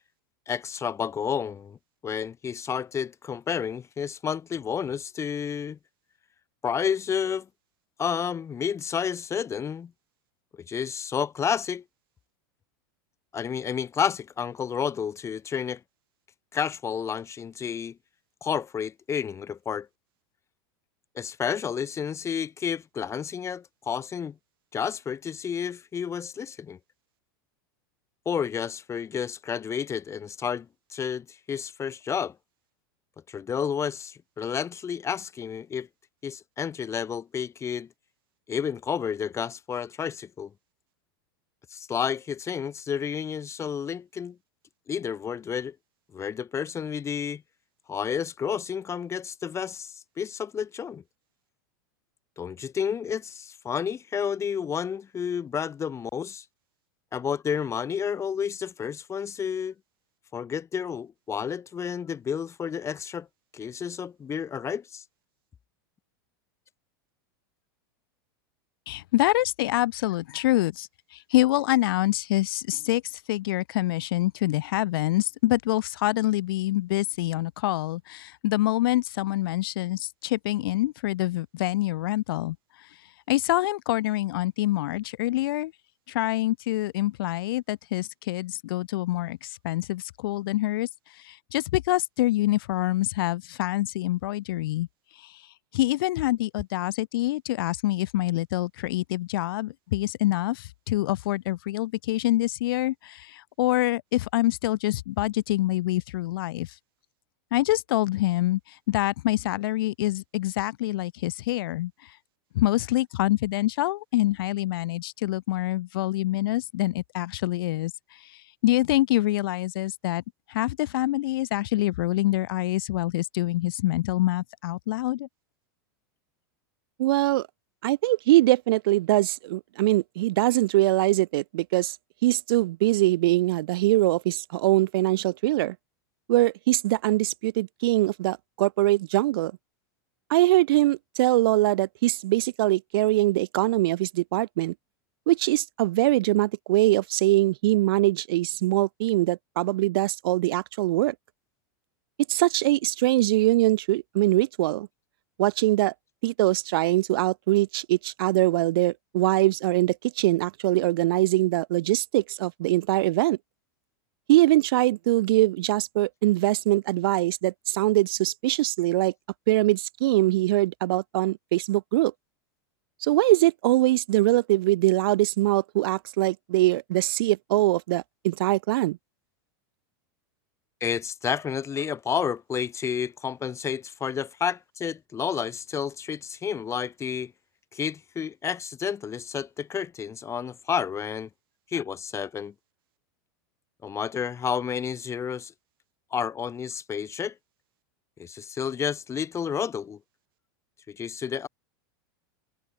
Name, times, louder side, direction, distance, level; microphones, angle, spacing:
voice 1, 0.5-1.8 2.0-5.8 6.6-7.5 8.0-9.9 10.5-11.8 13.3-15.8 16.5-18.0 18.4-19.9 21.1-24.4 24.7-26.8 28.2-32.3 33.3-35.9 36.2-37.9 38.5-40.5 41.7-44.4 44.9-45.7 46.1-47.4 47.9-51.0 52.4-56.4 57.1-59.7 60.3-63.3 63.5-65.0 180.8-187.3 187.7-191.3 191.7-192.5 193.8-195.5 196.1-197.3 198.2-200.0 200.9-201.5, left 7 dB, 25° left, 6.7 m, -30 dB
voice 2, 68.9-82.9 83.3-85.7 86.1-94.9 95.2-106.8 107.5-112.2 112.5-120.2 120.5-125.3, left 16 dB, 75° left, 2.5 m, -26 dB
voice 3, 127.0-127.5 127.8-132.0 132.2-135.8 136.3-139.5 140.3-144.7 145.3-151.1 152.3-154.9 155.4-155.9 156.2-163.4 164.3-169.1 169.5-172.1 173.0-179.0, right 16 dB, 75° right, 0.6 m, -22 dB
supercardioid pair, 125°, 12 cm